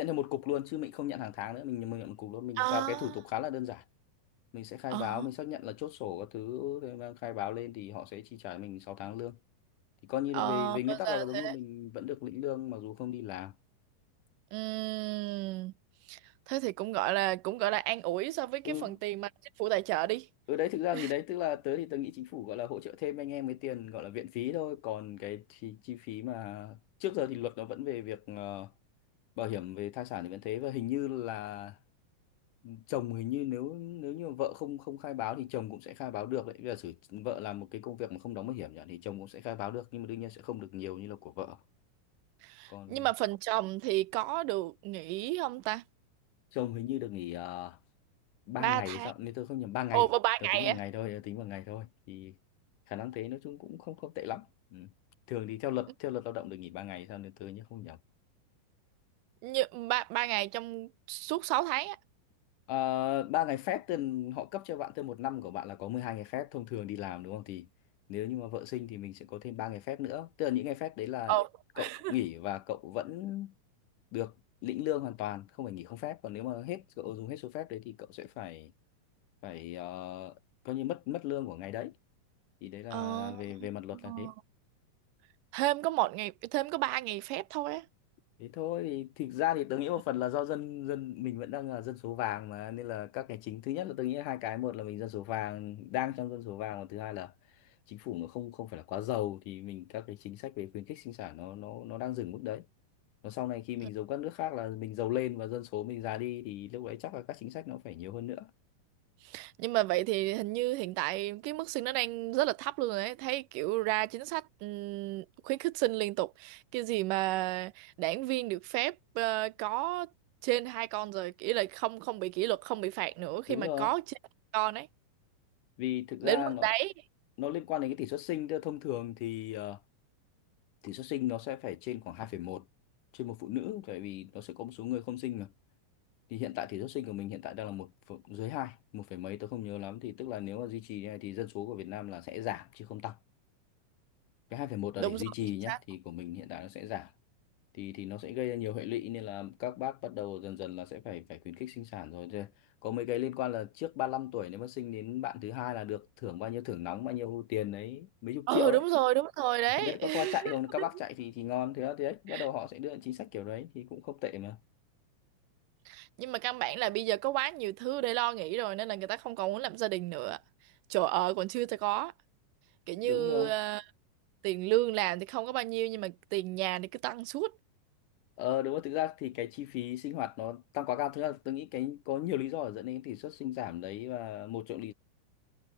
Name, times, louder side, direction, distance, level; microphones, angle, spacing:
voice 1, 0.0-3.8 4.5-9.4 10.1-13.5 18.7-18.9 20.5-28.7 29.4-31.8 32.6-41.6 42.7-43.1 46.5-47.8 48.5-50.1 50.5-52.3 52.9-54.5 54.7-54.9 55.3-58.0 62.7-67.7 68.1-71.4 71.8-73.5 74.1-74.3 74.6-78.7 79.4-80.4 80.7-81.9 82.6-84.3 88.4-97.3 97.9-102.7 103.2-108.5 123.5-123.9 125.8-126.7 127.4-129.8 130.8-132.7 133.1-135.5 136.3-143.2 144.5-147.1 147.8-152.5 152.8-158.8 159.8-164.6 173.0-173.5 178.4-184.9, left 14 dB, 75° left, 2.3 m, -36 dB
voice 2, 2.6-3.1 4.9-5.3 10.3-11.5 14.5-15.7 16.1-16.2 16.5-19.3 19.6-20.3 20.9-21.1 42.4-45.8 48.6-49.1 49.9-50.8 59.4-62.0 71.3-71.5 71.8-72.2 82.9-83.4 84.0-84.3 85.5-87.9 109.2-120.1 120.4-124.0 124.5-124.9 126.2-126.9 145.0-145.2 145.7-145.8 158.5-160.9 162.3-162.5 165.9-170.4 170.9-172.1 172.9-173.8 174.4-177.5, right 18 dB, 80° right, 2.1 m, -31 dB
omnidirectional pair, 3.9 m